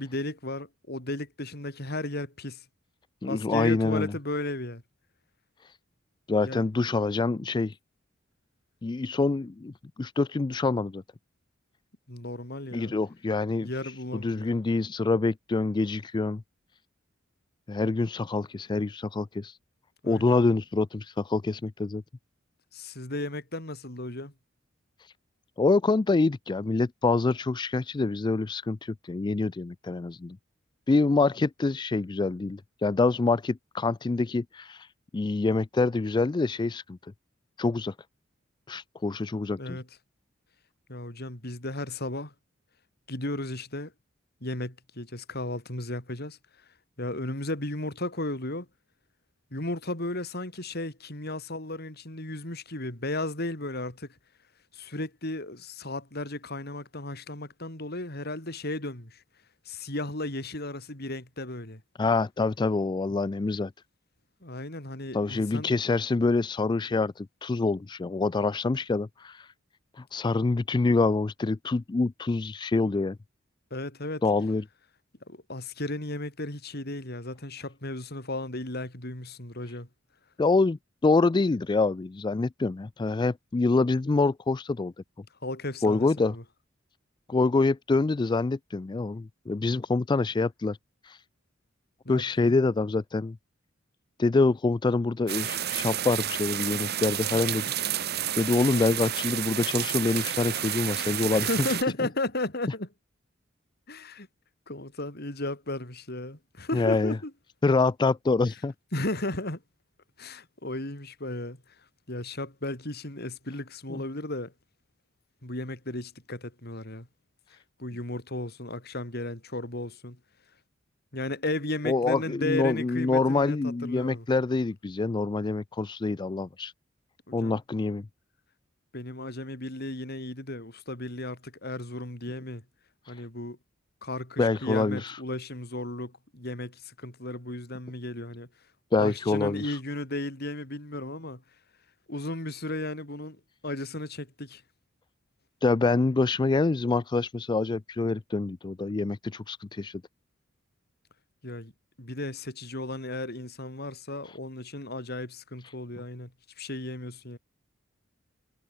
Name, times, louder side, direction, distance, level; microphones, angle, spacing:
voice 1, 0.0-2.6 3.3-4.8 6.4-6.6 12.1-12.9 13.6-14.5 20.0-20.4 22.7-24.3 39.6-39.9 40.9-42.3 43.1-43.9 44.4-46.4 47.0-48.7 49.5-54.1 54.7-59.2 59.7-61.8 64.4-65.7 73.7-74.2 75.3-79.9 85.4-86.4 92.1-92.5 101.3-102.9 103.9-104.3 104.7-107.3 108.9-109.6 110.2-111.6 112.1-114.5 115.4-117.1 117.8-120.2 121.1-124.3 127.3-127.6 128.9-132.6 133.1-133.6 134.0-138.5 139.0-141.4 142.1-144.6 151.4-151.7 152.0-156.3 156.6-157.4, left 2 dB, 55° left, 5.3 m, -35 dB
voice 2, 3.2-4.1 5.6-5.7 6.3-7.8 8.8-9.7 10.0-11.0 12.7-16.4 17.7-19.6 20.0-22.0 25.0-25.1 25.6-30.4 30.9-34.9 35.1-37.0 37.6-37.9 38.7-39.8 62.0-63.7 65.1-69.5 70.0-73.2 74.2-74.6 80.4-80.8 81.0-84.9 85.8-86.3 87.3-90.8 91.0-91.2 92.1-93.4 94.2-98.0 98.3-101.5 106.7-107.2 107.6-108.7 113.9-114.0 121.8-126.7 127.3-128.1 133.1-133.2 134.4-135.2 138.9-139.8 145.6-150.0 154.2-154.4, left 3 dB, 25° left, 0.3 m, -26 dB
sound 1, 95.3-101.8, right 11 dB, 55° right, 1.2 m, -30 dB
head